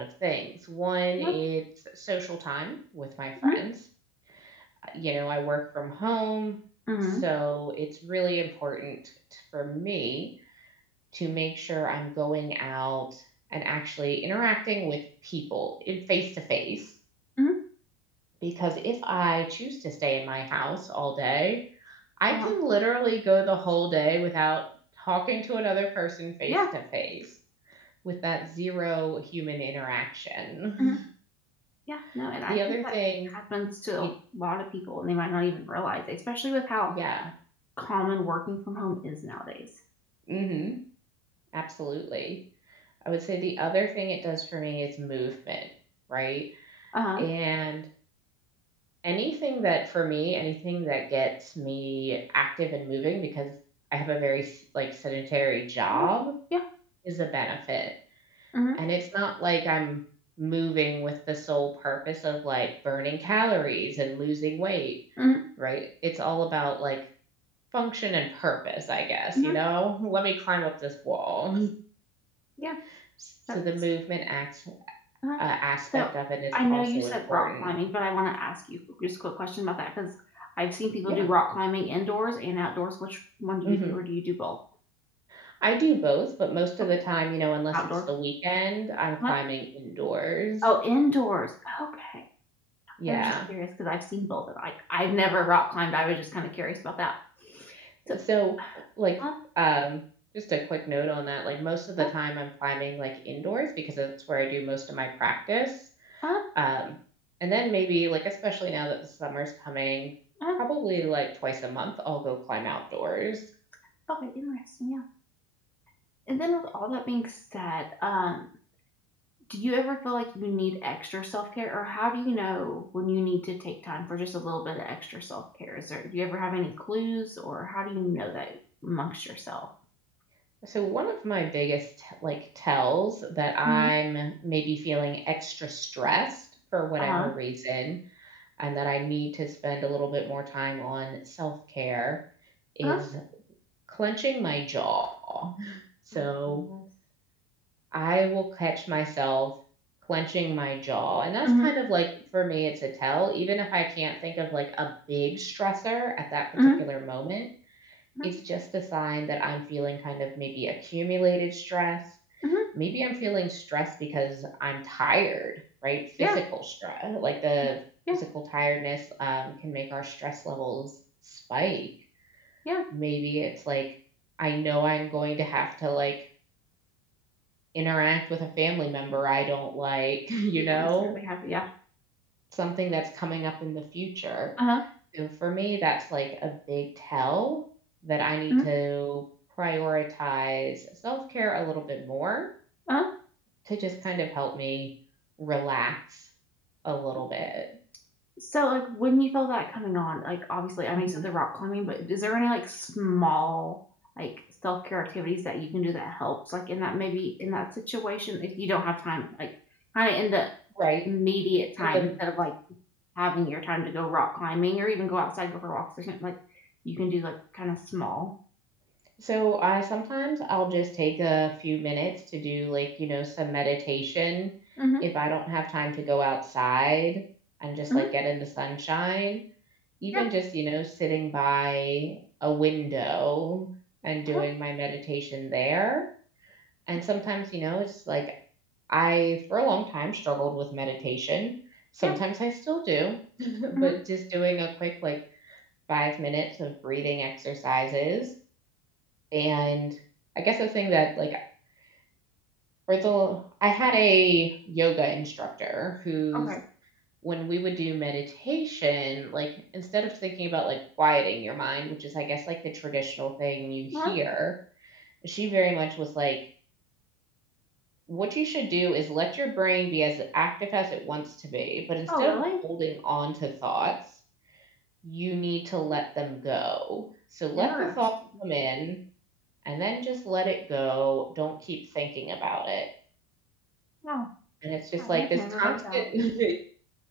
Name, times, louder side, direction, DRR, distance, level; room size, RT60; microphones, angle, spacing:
voice 1, 0.0-1.6 1.9-3.7 4.4-4.6 4.9-6.6 7.2-9.0 9.3-10.3 11.1-13.2 13.5-15.0 15.2-16.9 18.4-24.6 25.0-26.6 26.9-27.2 27.8-31.0 32.0-33.3 34.0-34.1 36.9-37.3 40.3-40.8 41.5-42.4 43.1-45.6 46.1-46.9 47.2-47.8 49.0-53.5 53.9-56.3 57.1-57.9 58.8-60.0 60.4-64.9 65.6-67.0 67.7-71.7 72.9-73.0 73.5-74.6 75.4-77.7 81.0-81.3 83.6-84.0 85.3-87.7 88.1-90.6 93.0-93.5 97.7-98.5 99.0-99.1 99.6-100.0 100.3-105.8 106.0-107.0 107.4-110.1 110.7-113.4 130.6-136.4 136.7-142.2 142.8-143.2 143.9-145.1 145.3-145.8 146.1-146.6 147.9-149.5 150.1-156.4 156.8-157.5 157.8-157.9 158.2-162.0 162.4-162.5 162.7-165.5 165.8-166.3 166.6-167.8 168.5-170.9 171.3-171.9 172.9-173.8 174.4-176.1 177.7-181.1 182.5-184.5 185.1-187.6 188.0-189.2 189.6-190.7 191.0-192.5 193.7-194.9 195.4-196.2 196.8-197.7 200.9-201.3 210.8-211.0 211.8-212.2 219.2-224.5 225.0-227.2 227.6-229.4 230.0-233.7 234.0-236.0 236.9-238.2 238.9-241.5 241.9-245.2 245.5-245.6 245.9-248.3 249.3-249.9 250.3-251.4 252.9-256.5 257.2-259.5 259.7-264.5 264.9-266.4 268.1-273.9 275.0-277.0 277.3-278.1 278.4-279.0 279.6-282.9 284.6-286.5, right 4 dB, 25° right, 5 dB, 1.0 m, -29 dB
voice 2, 6.9-7.2 17.4-17.6 22.3-22.5 26.5-26.7 30.8-31.0 31.9-32.9 33.3-37.1 37.8-39.7 46.9-47.2 55.9-56.1 56.5-56.6 58.5-58.8 65.2-65.4 69.3-69.6 72.6-72.8 73.5-73.6 75.2-75.4 75.9-76.1 76.5-80.1 80.3-84.6 87.7-88.0 89.2-89.4 90.6-92.2 93.1-97.1 97.4-98.2 98.6-98.7 99.2-99.3 102.0-102.1 106.2-106.4 110.4-110.6 114.1-115.0 116.3-118.4 119.5-128.5 128.8-129.6 133.6-133.9 137.0-137.3 142.8-143.0 146.1-146.8 151.4-151.7 156.5-156.8 158.2-158.3 162.4-162.7 166.2-166.4 168.1-168.2 172.6-172.8 180.6-181.7 184.6-184.8 188.5-188.7 192.9-193.1 197.1-197.2 198.4-203.8 204.2-204.3 204.6-209.5 209.9-210.5 211.1-212.5 213.2-216.3 216.8-218.3 224.8-225.0 227.9-228.1 230.1-230.2 234.3-234.4 242.0-242.1 243.8-244.0 256.3-256.6 263.9-264.1 272.1-272.6 275.9-276.0 277.6-278.0 284.0-284.3 285.0-286.0, left 1 dB, 10° left, 2 dB, 0.8 m, -29 dB
4.4 x 2.7 x 4.3 m, 0.42 s
hypercardioid pair, 80°, 14 cm